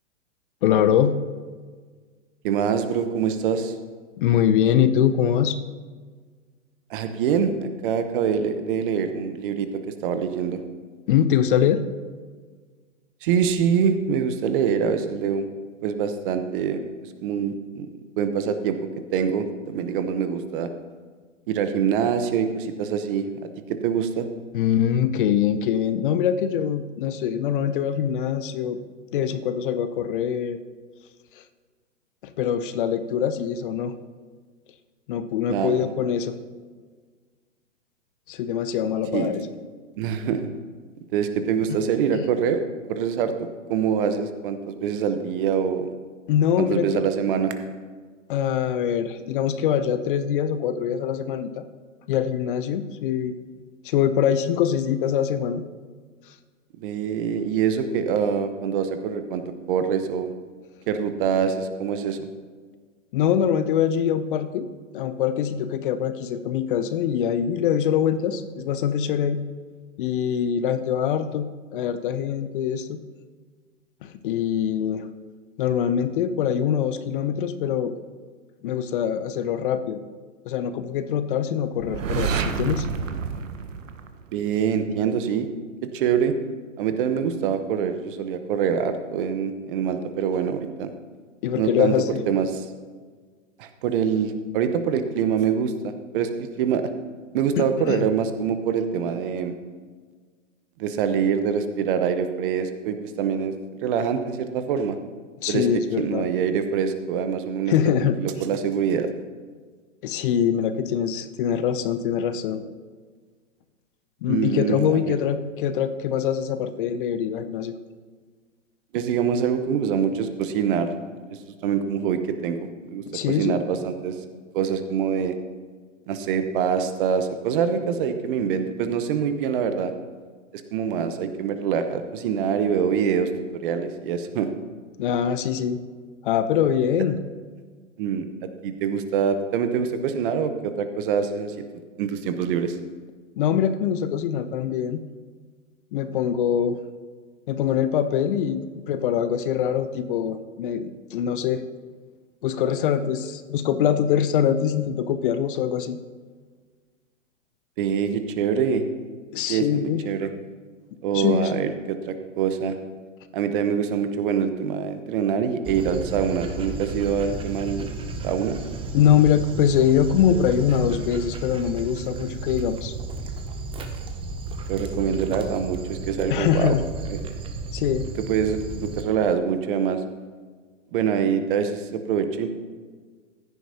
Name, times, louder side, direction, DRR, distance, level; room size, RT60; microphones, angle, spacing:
voice 1, 0.6-1.2 4.2-5.5 11.1-11.8 24.5-28.8 29.1-30.6 32.2-33.9 35.1-36.4 38.3-39.4 41.7-41.8 42.1-42.2 46.3-47.1 48.3-51.6 52.1-53.4 53.8-55.6 63.1-64.7 64.9-69.4 70.0-73.0 74.0-75.1 75.6-77.9 78.6-80.0 80.5-82.9 91.4-92.2 97.6-98.1 105.4-106.3 107.7-108.2 110.0-112.6 114.2-117.7 123.1-123.6 135.0-135.8 136.2-137.2 143.4-145.0 145.9-146.8 147.5-151.6 152.4-156.0 159.3-160.0 161.1-161.7 168.9-172.9 176.3-176.8 177.7-178.1, left 9 dB, 40° left, 11 dB, 0.6 m, -23 dB
voice 2, 2.4-3.7 6.9-9.7 10.0-10.6 13.2-15.5 15.8-16.8 17.2-17.9 18.2-18.8 19.1-20.7 21.5-23.5 23.8-24.3 35.5-35.9 39.1-39.4 40.0-40.4 41.1-42.6 42.9-45.9 46.6-47.5 56.8-59.4 59.7-60.3 60.9-62.3 84.3-85.5 85.9-86.3 86.8-90.9 91.6-91.9 92.3-92.7 93.6-96.8 97.3-99.5 100.8-103.5 103.8-105.0 105.5-105.7 106.0-107.7 108.0-109.1 114.3-115.1 118.9-120.9 121.6-122.6 122.9-124.1 124.5-125.3 126.1-129.9 130.5-134.5 138.0-141.6 142.0-142.8 157.8-158.8 159.5-160.3 161.0-162.8 163.3-167.9 168.2-168.6 174.7-176.7 177.1-177.2 178.3-180.0 180.9-182.5, right 7 dB, 45° right, 9 dB, 1.0 m, -25 dB
sound 1, 81.8-84.6, right 6 dB, 75° right, 0.9 m, -28 dB
Dog, 165.6-179.0, right 3 dB, 15° right, 0.7 m, -34 dB
15.0 x 10.0 x 2.9 m, 1.5 s
hypercardioid pair, 120°, 39 cm